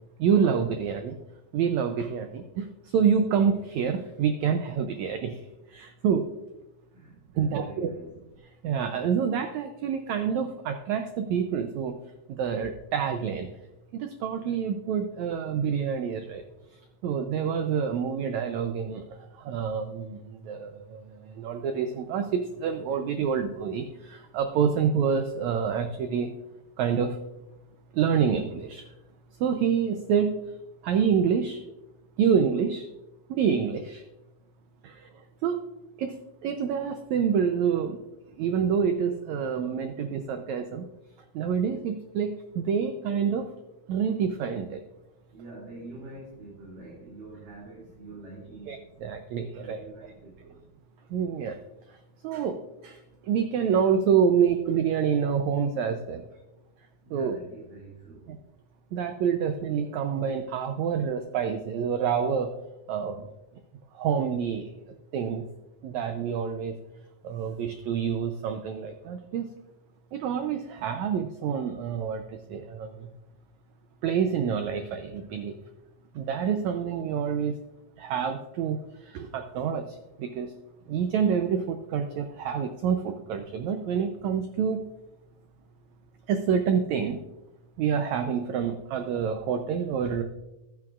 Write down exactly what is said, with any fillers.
You love biryani, we love biryani, so you come here, we can have biryani. So that, yeah, so that actually kind of attracts the people. So the tagline, it is totally about uh, biryani, right? So there was a movie dialogue in um, the not the recent past. It's the old, very old movie. A person who was uh, actually kind of learning English. So he said, "I English, you English, we English." So it's it's that simple. So even though it is uh, meant to be sarcasm, nowadays it's like they kind of redefined it. Yeah, it unites people, right? Your habits, your likings. Exactly, right. Unite people. Mm, yeah. So we can also make biryani in our homes as well. So yeah, that is very true. That will definitely combine our spices or our uh, homely things that we always uh, wish to use, something like that. It is, it always have its own uh, what to say um, place in your life. I believe that is something we always have to acknowledge, because each and every food culture have its own food culture. But when it comes to a certain thing we are having from other hotel or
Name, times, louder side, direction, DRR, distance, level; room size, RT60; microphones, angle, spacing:
voice 1, 0.2-1.2 1.5-5.4 5.7-6.3 7.4-7.9 8.6-12.0 12.3-13.5 13.9-16.4 17.0-26.3 26.8-27.2 27.9-28.9 29.4-30.4 30.8-31.6 32.2-32.9 33.3-34.0 34.8-35.6 36.0-38.0 38.4-40.9 41.3-43.5 43.9-44.8 48.7-49.8 51.1-51.6 51.9-52.0 52.2-56.2 57.1-57.4 58.3-58.4 58.9-62.5 62.9-63.3 63.9-64.7 65.1-65.4 65.8-66.7 67.2-69.5 70.1-73.1 74.0-75.6 76.1-77.6 78.0-80.5 80.9-84.8 86.3-87.2 87.8-90.2, right 7 dB, 90° right, 7 dB, 1.6 m, -27 dB
voice 2, 6.9-8.1 45.3-48.8 49.6-50.6 57.0-58.3, right 2 dB, 70° right, -7 dB, 4.0 m, -45 dB
15.0 x 10.5 x 2.4 m, 0.95 s
omnidirectional pair, 4.1 m